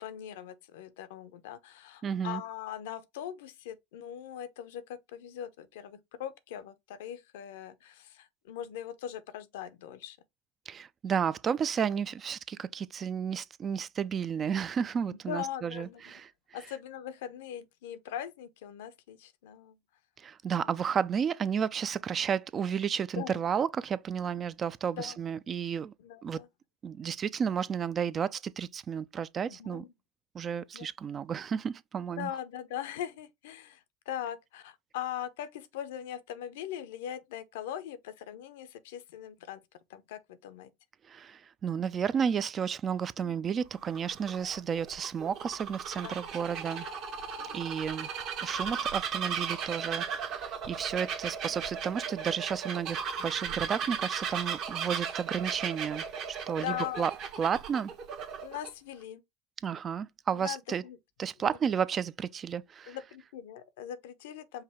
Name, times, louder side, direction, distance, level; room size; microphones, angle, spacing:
voice 1, 0.0-10.2 15.1-16.0 16.5-19.8 20.6-20.8 23.2-23.4 24.9-25.2 26.0-26.5 29.5-29.9 30.7-30.9 32.2-39.6 39.9-40.7 43.2-43.4 46.0-46.2 47.4-47.7 51.5-51.6 56.6-57.1 58.4-59.2 60.3-61.0 61.4-61.6 62.9-64.6, left 10 dB, 70° left, 0.6 m, -41 dB
voice 2, 2.0-2.4 10.7-16.3 20.2-25.9 26.2-26.4 26.8-29.9 30.3-32.3 41.1-46.9 47.5-48.1 48.4-57.1 57.4-57.9 59.6-60.8 61.2-63.0, right 7 dB, 35° right, 0.3 m, -32 dB
Bird vocalization bird call bird song, 43.7-58.7, right 7 dB, 50° right, 1.0 m, -36 dB
5.5 x 2.2 x 3.4 m
hypercardioid pair, 80°, 0 cm